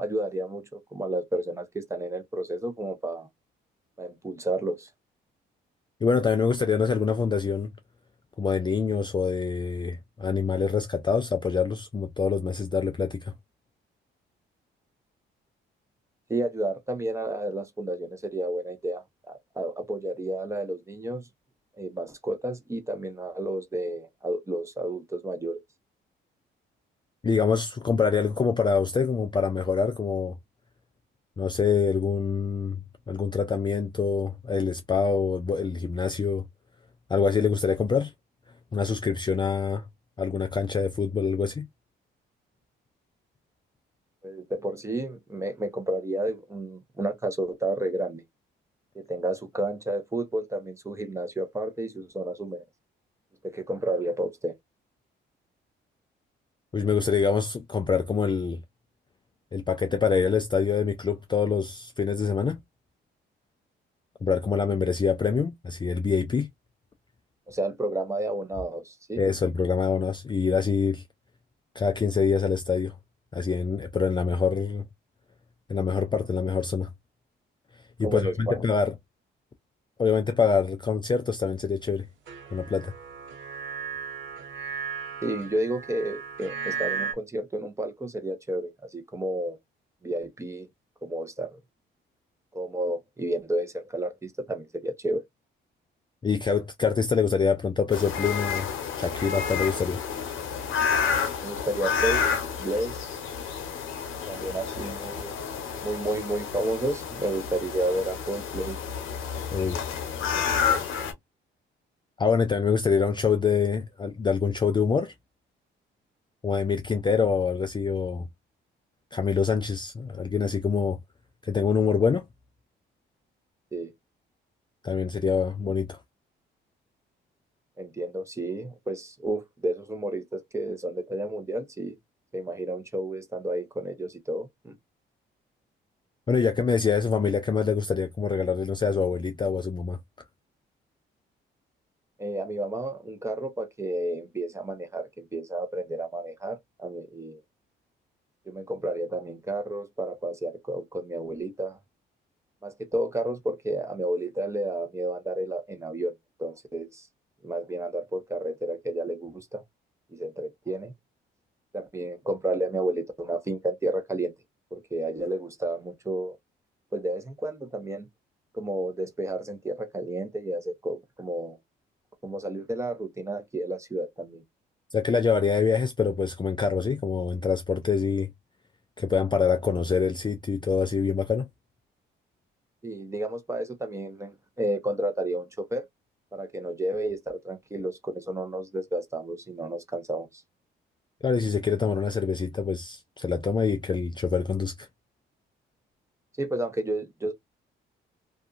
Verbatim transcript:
ayudaría mucho como a las personas que están en el proceso como para, para impulsarlos. Y bueno, también me gustaría no sé, alguna fundación como de niños o de animales rescatados, apoyarlos como todos los meses, darle plática. Sí, ayudar también a, a las fundaciones sería buena idea. A- a- apoyaría a la de los niños, eh, mascotas y también a los de a los adultos mayores. Y digamos, compraría algo como para usted, como para mejorar, como, no sé, algún, algún tratamiento, el spa o el, bo- el gimnasio, algo así le gustaría comprar. Una suscripción a alguna cancha de fútbol, algo así. Pues, de por sí me, me compraría de un- una casota re grande, que tenga su cancha de fútbol, también su gimnasio aparte y sus zonas húmedas. ¿Usted qué compraría para usted? Pues me gustaría, digamos, comprar como el, el paquete para ir al estadio de mi club todos los fines de semana. Comprar como la membresía premium, así el V I P. O sea, el programa de abonados, ¿sí? Eso, el programa de abonos. Y ir así cada quince días al estadio. Así en, pero en la mejor, en la mejor parte, en la mejor zona. Y Como pues los obviamente partidos. pagar, obviamente pagar conciertos también sería chévere, con la plata. Sí, yo digo que, que estar en un concierto en un palco sería chévere, así como V I P, como estar cómodo y viendo de cerca al artista también sería chévere. ¿Y qué, aut- qué artista le gustaría de pronto Peso Pluma, Shakira, cuál le gustaría? Me gustaría Fate, Blaze, también así muy, muy, muy, muy famosos. Me gustaría ver a Coldplay. Uy. Ah, bueno, y también me gustaría ir a un show de, de algún show de humor, como de Emil Quintero o algo así, o Camilo Sánchez, alguien así como que tenga un humor bueno, Sí, también sería bonito. entiendo, sí, pues, uff, de esos humoristas que son de talla mundial, sí, se imagina un show estando ahí con ellos y todo. Mm. Bueno, y ya que me decía de su familia, ¿qué más le gustaría como regalarle, no sé, a su abuelita o a su mamá? Eh, a mi mamá un carro para que empiece a manejar, que empiece a aprender a manejar. A mí, y yo me compraría también carros para pasear co- con, mi abuelita. Más que todo carros porque a mi abuelita le da miedo andar en, la- en avión. Entonces, más bien andar por carretera que a ella le gusta y se entretiene. También comprarle a mi abuelita una finca en tierra caliente, porque a ella le gusta mucho, pues de vez en cuando también como despejarse en tierra caliente y hacer co- como, como salir de la rutina de aquí de la ciudad también. O sea que la llevaría de viajes, pero pues como en carro, ¿sí? Como en transportes y que puedan parar a conocer el sitio y todo así bien bacano. Y digamos para eso también eh, contrataría un chofer para que nos lleve y estar tranquilos, con eso no nos desgastamos y no nos cansamos. Claro, y si se quiere tomar una cervecita, pues se la toma y que el chofer conduzca. Sí, pues aunque yo, yo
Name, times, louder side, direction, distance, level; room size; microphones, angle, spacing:
voice 1, 0.0-3.3 4.0-4.9 16.3-21.3 21.8-25.6 44.2-48.2 48.9-52.6 53.4-54.5 67.5-69.2 78.0-78.6 85.2-89.6 90.0-90.7 91.0-91.6 92.5-95.2 101.4-102.2 102.6-103.0 104.3-105.4 105.8-108.8 123.7-123.9 127.8-131.9 132.3-134.7 142.2-147.4 148.5-151.8 152.6-156.1 156.4-157.1 157.4-159.6 160.1-160.9 161.7-164.3 164.7-166.4 166.9-168.1 168.5-171.6 172.2-174.4 182.8-185.8 186.3-190.4 196.4-197.3, right 1 dB, 15° right, 0.8 m, -31 dB
voice 2, 6.0-7.7 8.4-13.3 27.2-30.3 31.4-32.8 33.1-36.4 37.1-38.1 38.7-39.9 40.2-41.7 56.7-58.6 59.5-62.6 64.2-66.5 69.2-71.0 71.8-73.0 73.3-74.8 75.7-76.9 78.0-78.9 80.0-82.1 82.5-82.9 96.2-98.7 99.0-100.0 109.5-109.8 112.2-115.1 116.4-118.3 119.1-121.0 121.4-122.2 124.8-126.0 136.3-140.0 174.9-178.3 179.0-181.5 191.2-194.9, left 5 dB, 25° left, 0.4 m, -25 dB
Tanpura Mournful Bass Line C sharp, 82.3-87.1, right 7 dB, 70° right, 0.9 m, -35 dB
sound 1, 97.9-111.1, left 6 dB, 85° left, 0.8 m, -30 dB
2.6 x 2.4 x 2.4 m
cardioid pair, 90°, 20 cm